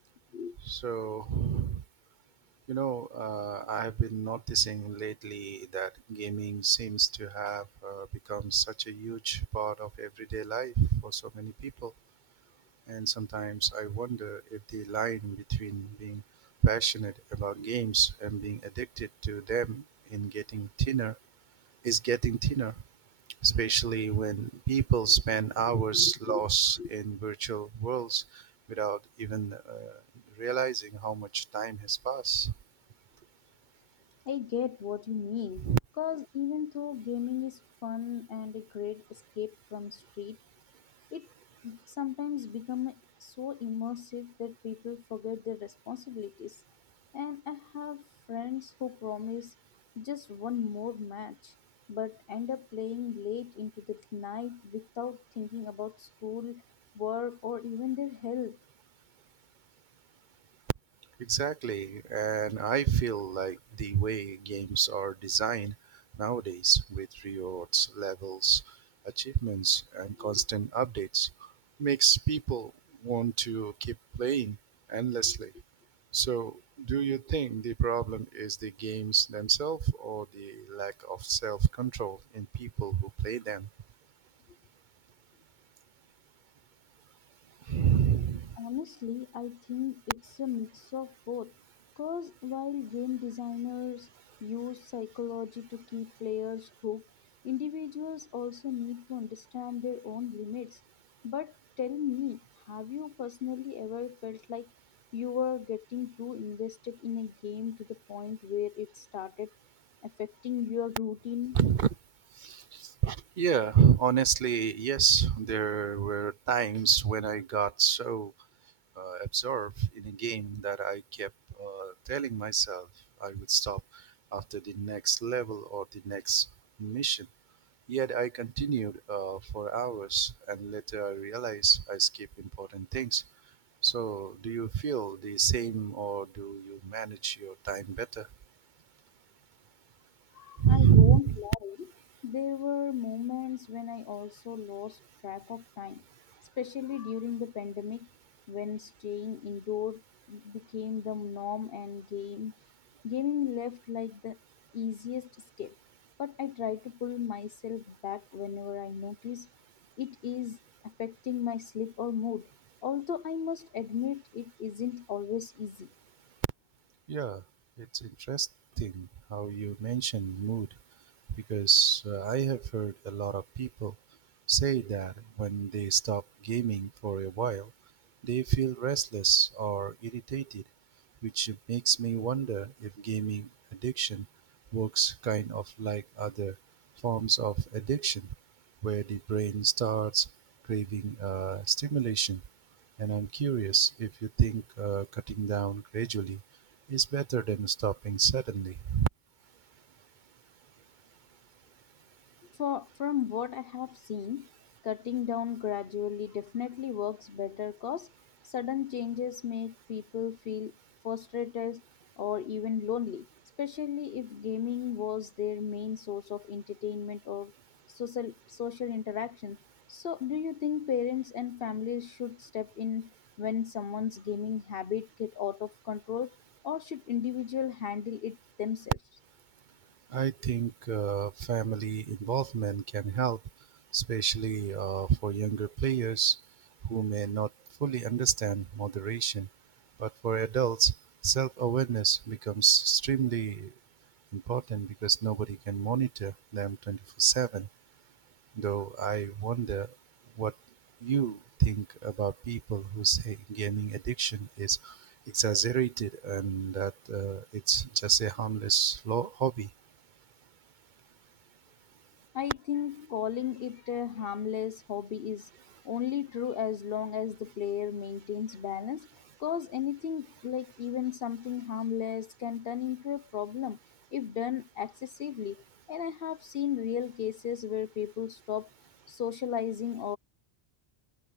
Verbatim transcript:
So, you know, uh, I have been noticing lately that gaming seems to have uh, become such a huge part of everyday life for so many people. And sometimes I wonder if the line between being passionate about games and being addicted to them in getting thinner is getting thinner, especially when people spend hours lost in virtual worlds without even uh, realizing how much time has passed. I get what you mean. Because even though gaming is fun and a great escape from street, it sometimes becomes so immersive that people forget their responsibilities. And I have friends who promise just one more match but end up playing late into the night without thinking about school, work, or even their health. Exactly, and I feel like the way games are designed nowadays with rewards, levels, achievements, and constant updates makes people want to keep playing endlessly. So, do you think the problem is the games themselves or the lack of self control in people who play them? Honestly, I think it's a mix of both. Because while game designers use psychology to keep players hooked, individuals also need to understand their own limits. But tell me, have you personally ever felt like you were getting too invested in a game to the point where it started affecting your routine? Yeah, honestly, yes. There were times when I got so uh, absorbed in a game that I kept uh, telling myself I would stop after the next level or the next mission. Yet I continued uh, for hours, and later I realized I skipped important things. So, do you feel the same, or do you manage your time better? I won't lie, there were moments when I also lost track of time, especially during the pandemic when staying indoor became the norm and game gaming left like the easiest escape. But I try to pull myself back whenever I notice it is affecting my sleep or mood. Although I must admit it isn't always easy. Yeah, it's interesting how you mentioned mood because uh, I have heard a lot of people say that when they stop gaming for a while, they feel restless or irritated, which makes me wonder if gaming addiction works kind of like other forms of addiction, where the brain starts craving uh, stimulation. And I'm curious if you think uh, cutting down gradually is better than stopping suddenly. For, from what I have seen, cutting down gradually definitely works better because sudden changes make people feel frustrated or even lonely, especially if gaming was their main source of entertainment or social, social interaction. So, do you think parents and families should step in when someone's gaming habit get out of control, or should individual handle it themselves? I think uh, family involvement can help, especially uh, for younger players who may not fully understand moderation. But for adults, self awareness becomes extremely important because nobody can monitor them twenty-four seven. Though I wonder what you think about people who say gaming addiction is exaggerated and that uh, it's just a harmless lo- hobby. I think calling it a harmless hobby is only true as long as the player maintains balance. Because anything, like even something harmless, can turn into a problem if done excessively. And I have seen real cases where people stop socializing or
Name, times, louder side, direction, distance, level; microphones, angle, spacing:
voice 1, 0.6-1.8 2.7-11.9 12.9-16.2 16.6-19.8 20.1-21.2 21.8-22.7 23.4-28.4 28.7-30.0 30.4-32.5 35.6-35.8 61.2-65.7 66.2-68.6 69.2-71.3 71.8-72.7 73.0-74.6 74.9-75.5 76.1-83.7 87.7-88.6 111.5-111.9 112.4-118.3 119.0-121.3 121.6-122.9 123.2-123.8 124.3-126.5 126.8-127.3 127.9-133.2 133.8-138.3 140.6-141.4 167.1-167.4 167.8-168.5 168.8-170.7 171.5-173.9 174.5-177.7 178.2-180.6 181.2-184.2 184.7-186.5 187.0-188.3 188.8-190.3 190.7-192.4 193.0-196.4 196.9-199.1 230.1-233.4 233.9-236.4 236.8-237.5 237.8-239.5 240.0-240.9 241.2-243.7 244.3-247.7 248.6-249.9 250.4-250.5 251.0-255.0 255.3-259.7, right 8 dB, 50° right, 0.8 m, -29 dB
voice 2, 25.7-26.4 26.8-26.9 34.3-35.7 36.0-40.4 41.1-41.3 41.6-42.9 43.2-46.6 47.1-49.5 50.0-51.5 51.9-56.6 56.9-58.6 70.2-70.3 88.6-91.5 92.0-94.1 94.4-97.0 97.4-100.8 101.2-104.7 105.1-109.5 110.0-111.6 140.3-141.8 142.2-146.0 146.6-148.1 148.5-150.0 150.3-152.5 153.0-154.4 154.7-155.3 155.6-155.7 156.2-159.5 160.0-160.6 160.8-162.5 162.8-165.9 202.5-204.5 204.8-208.1 208.4-210.7 211.0-211.8 212.2-213.3 213.6-217.5 217.9-219.6 219.9-226.4 226.6-229.0 262.3-265.5 265.8-273.8 274.1-275.6 275.9-278.7 279.1-280.2, left 9 dB, 60° left, 1.0 m, -35 dB
omnidirectional pair, 1.1 m